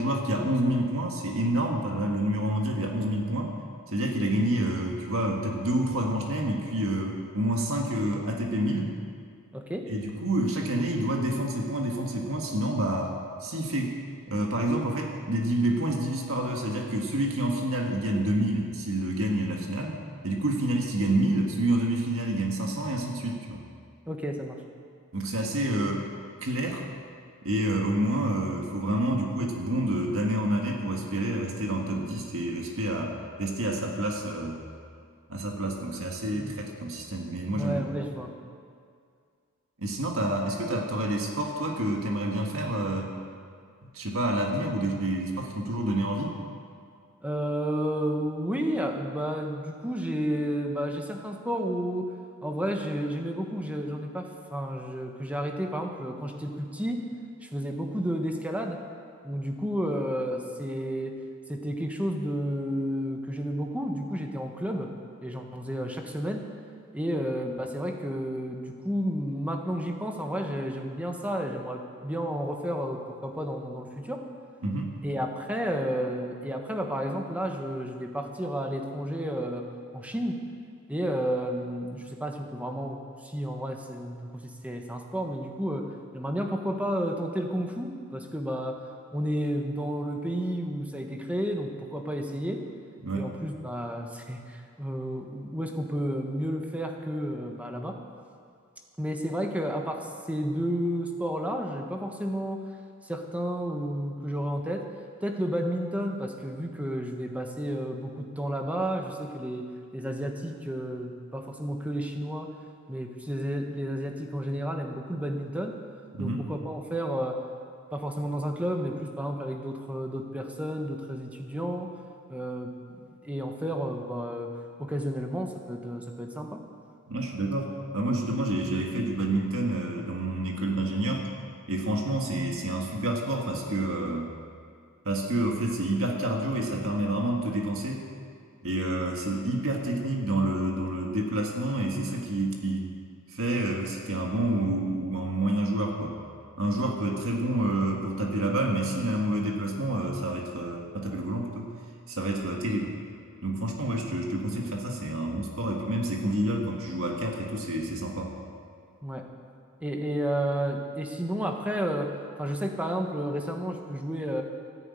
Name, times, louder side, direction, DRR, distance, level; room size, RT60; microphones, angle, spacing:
voice 1, 0.0-3.5 3.9-8.9 9.9-13.1 13.4-13.9 14.3-23.6 25.1-26.1 26.4-26.9 27.4-33.1 33.4-34.6 35.3-37.8 39.8-43.1 43.9-46.3 74.6-75.0 93.0-93.3 116.1-116.4 127.1-131.3 131.7-134.3 135.1-138.0 138.6-142.9 143.3-146.2 146.6-151.7 152.1-152.9 153.4-158.3, right 1 dB, 70° right, 1 dB, 1.7 m, -28 dB
voice 2, 9.5-9.9 24.1-24.6 36.3-36.6 37.5-38.3 47.2-52.1 52.4-57.1 57.4-58.8 59.2-61.2 61.5-64.9 65.2-66.5 66.9-74.3 75.0-79.7 79.9-80.4 80.9-88.8 89.1-92.7 93.1-98.0 99.0-102.6 103.0-104.9 105.2-112.5 112.9-115.8 116.2-117.4 117.9-121.9 122.3-126.6 159.0-159.3 159.8-164.4, equal, 5° right, 3 dB, 1.3 m, -31 dB
14.0 x 11.0 x 8.6 m, 2.2 s
head